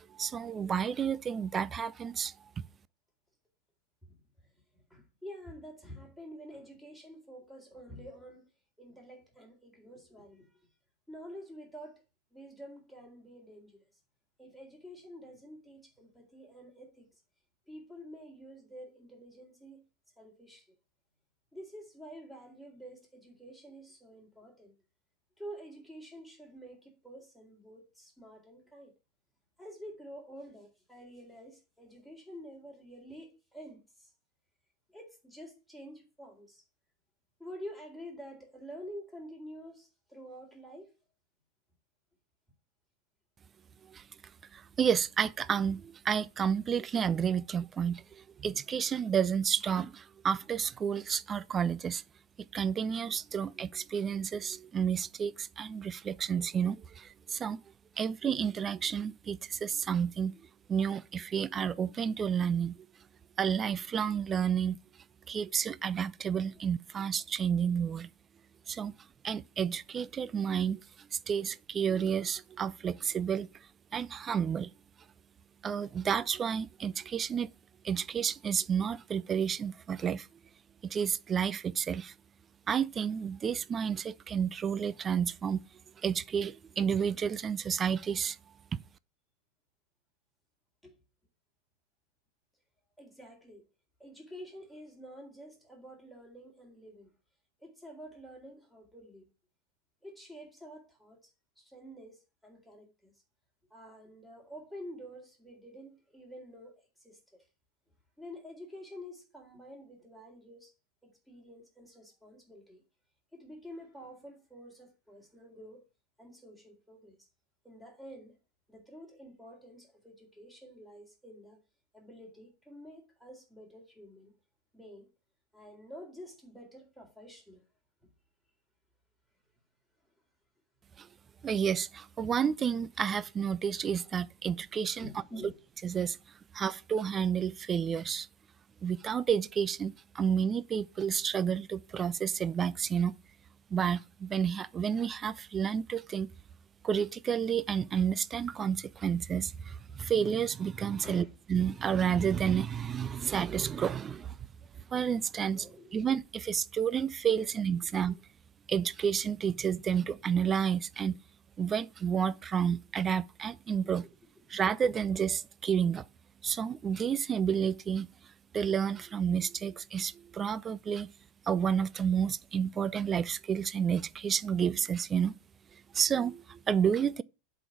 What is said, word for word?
So, why do you think that happens? Yeah, and that's happened when education focus only on intellect and ignores value. Knowledge without wisdom can be dangerous. If education doesn't teach empathy and ethics, people may use their intelligence selfishly. This is why value based education is so important. True education should make a person both smart and kind. As we grow older, I realize education never really ends. It's just change forms. Would you agree that learning continues throughout life? Yes, I, c- um, I completely agree with your point. Education doesn't stop after schools or colleges. It continues through experiences, mistakes, and reflections, you know. So, every interaction teaches us something new if we are open to learning. A lifelong learning keeps you adaptable in fast changing world. So, an educated mind stays curious, or flexible, and humble. Uh, that's why education it, education is not preparation for life. It is life itself. I think this mindset can truly transform educate individuals and societies. Exactly. Education is not just about learning and living, it's about learning how to live. It shapes our thoughts, strengths, and characters, and uh, open doors we didn't even know existed. When education is combined with values, experience, and responsibility, it became a powerful force of personal growth and social progress. In the end, the true importance of education lies in the ability to make us better human being and not just better professional. Uh, Yes, one thing I have noticed is that education also teaches us how to handle failures. Without education, uh, many people struggle to process setbacks, you know. But when, ha- when we have learned to think critically and understand consequences, failures becomes a lesson uh, rather than a status quo. For instance, even if a student fails an exam, education teaches them to analyze and when what wrong, adapt and improve rather than just giving up. So this ability to learn from mistakes is probably uh, one of the most important life skills and education gives us, you know. So uh, do you think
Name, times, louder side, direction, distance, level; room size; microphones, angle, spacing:
voice 1, 0.2-2.3 43.9-44.0 44.5-52.0 52.5-57.6 58.0-60.3 60.7-62.7 63.4-64.8 65.3-68.1 68.7-68.9 69.2-70.8 71.1-73.5 73.9-74.7 75.6-77.5 77.8-80.3 80.8-82.1 82.7-85.6 86.0-88.4 88.7-88.8 131.0-131.1 131.4-135.1 135.8-136.2 136.5-138.3 138.8-143.1 143.7-146.3 146.8-154.4 154.9-155.7 155.9-158.2 158.7-161.2 161.6-164.1 164.5-166.0 166.4-168.1 168.5-171.1 171.5-175.4 175.9-177.2, right 7 dB, 20° right, 0.4 m, -30 dB
voice 2, 4.7-8.5 8.8-10.5 11.1-12.0 12.3-13.8 14.4-17.1 17.7-19.8 20.2-20.8 21.5-24.7 25.4-28.9 29.6-34.1 34.9-36.6 37.4-40.9 68.9-69.0 90.8-91.0 93.0-93.6 94.0-97.1 97.6-99.3 100.0-101.3 101.6-103.1 103.7-107.4 108.2-110.7 111.0-112.8 113.3-115.8 116.2-117.3 117.6-118.4 118.7-121.6 121.9-124.3 124.7-125.1 125.5-127.6 128.0-128.1 135.0-135.6 151.0-151.4 155.5-156.0 157.3-157.5 157.8-158.0 163.8-164.0, equal, ahead, 4.0 m, -49 dB
7.7 x 4.7 x 7.1 m
figure-of-eight pair, 90°, 0 cm